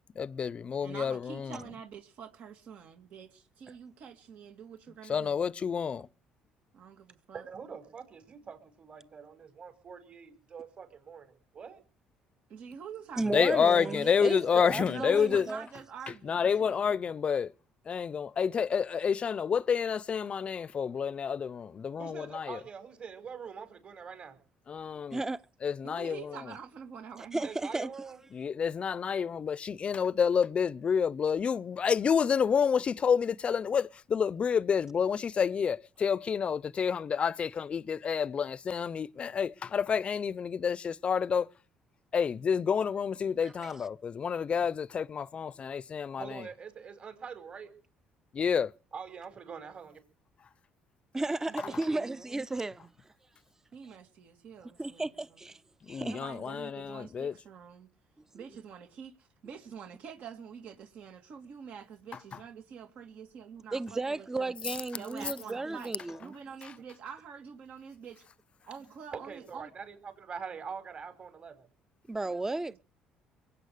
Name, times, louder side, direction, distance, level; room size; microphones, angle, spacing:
voice 1, 0.2-1.6 5.1-6.1 13.3-15.5 16.2-17.5 17.9-22.6 24.7-25.2 25.6-26.4 28.3-41.5 42.1-46.5 48.3-48.7 55.8-57.4, left 6 dB, 45° left, 0.7 m, -29 dB
voice 2, 0.8-5.4 6.7-7.5 12.5-13.6 14.9-16.8 21.7-21.8 25.8-27.5 51.6-52.2 53.7-55.0 56.0-57.9 58.3-64.5 64.9-68.2 68.7-69.7, right 7 dB, 65° right, 2.5 m, -46 dB
voice 3, 7.3-11.8 13.6-14.8 22.0-24.4 27.4-28.2 46.2-47.7 48.9-50.0 69.1-71.7, right 6 dB, 45° right, 5.2 m, -44 dB
voice 4, 13.2-15.7 25.1-25.4 27.3-27.9 43.4-43.9 51.1-52.9 54.8-55.6 55.9-56.2 63.7-66.2 72.1-72.8, right 2 dB, 15° right, 0.8 m, -34 dB
22.5 x 9.2 x 6.6 m
supercardioid pair, 75°, 3 cm